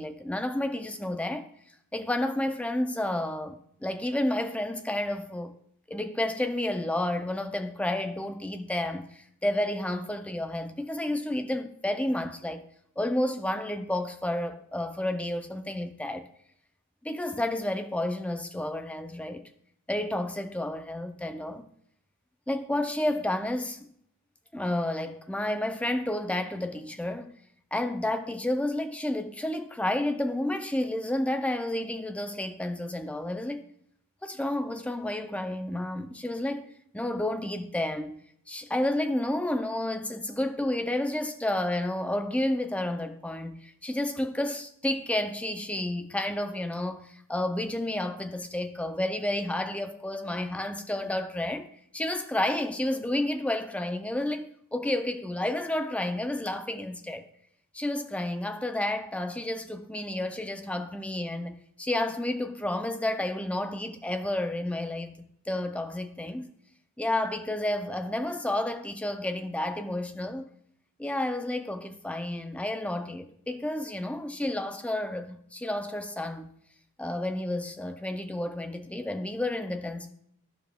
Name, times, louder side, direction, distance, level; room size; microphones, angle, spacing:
voice 1, 0.0-1.5 1.9-5.5 5.9-12.6 13.0-16.3 17.0-19.5 19.9-21.6 22.5-23.9 24.5-27.4 27.7-33.6 34.2-38.2 38.5-57.3 57.7-66.5 67.0-70.5 71.0-76.5 77.0-80.1, left 1 dB, 5° left, 0.4 m, -31 dB
11.0 x 6.9 x 2.2 m
head